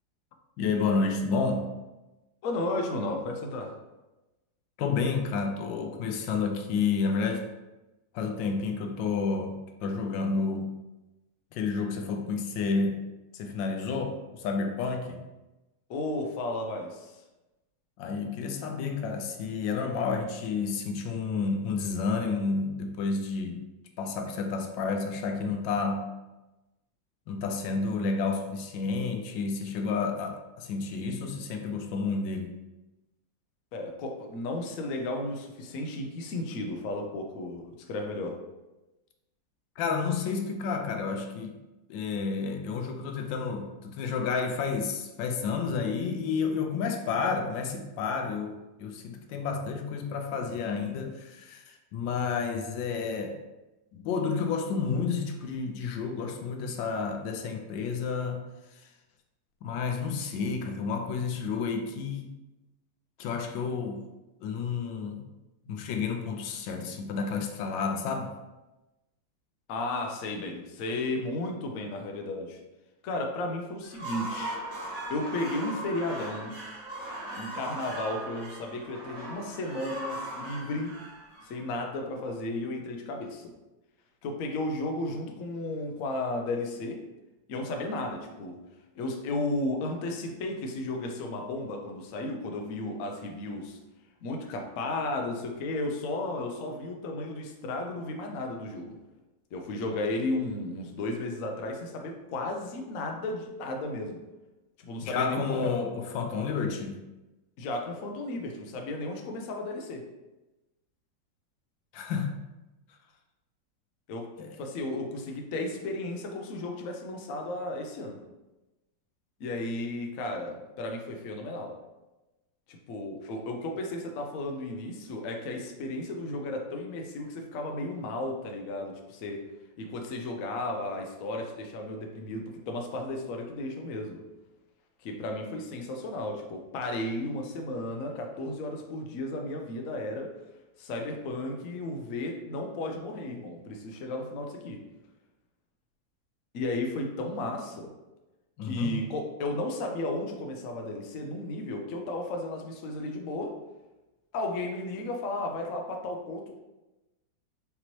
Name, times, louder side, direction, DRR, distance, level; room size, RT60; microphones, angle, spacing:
voice 1, 0.6-1.7 4.8-7.4 8.1-10.7 11.5-13.1 13.3-15.2 18.0-23.6 24.0-26.1 27.3-32.5 39.8-41.6 41.9-53.4 53.9-58.4 58.7-58.9 59.6-62.3 63.2-64.0 64.4-65.2 65.7-68.3 105.0-107.0 111.9-112.4 114.4-114.6 148.6-148.9, left 5 dB, 85° left, 5 dB, 1.3 m, -30 dB
voice 2, 2.4-3.7 15.9-17.2 33.7-38.4 69.7-72.6 73.0-74.6 75.1-76.5 77.4-80.9 81.4-83.5 84.2-87.0 87.5-88.6 89.0-93.8 94.2-99.0 99.5-104.2 104.8-105.7 107.6-110.0 114.1-114.3 114.6-118.2 119.4-121.8 122.7-129.4 129.8-134.2 135.0-140.3 140.8-144.8 146.5-147.9 148.6-153.5 154.3-156.6, left 2 dB, 65° left, 2 dB, 0.8 m, -34 dB
sound 1, 73.8-81.9, right 1 dB, 55° right, 1.4 m, -39 dB
5.2 x 2.9 x 2.9 m, 1.0 s
omnidirectional pair, 2.0 m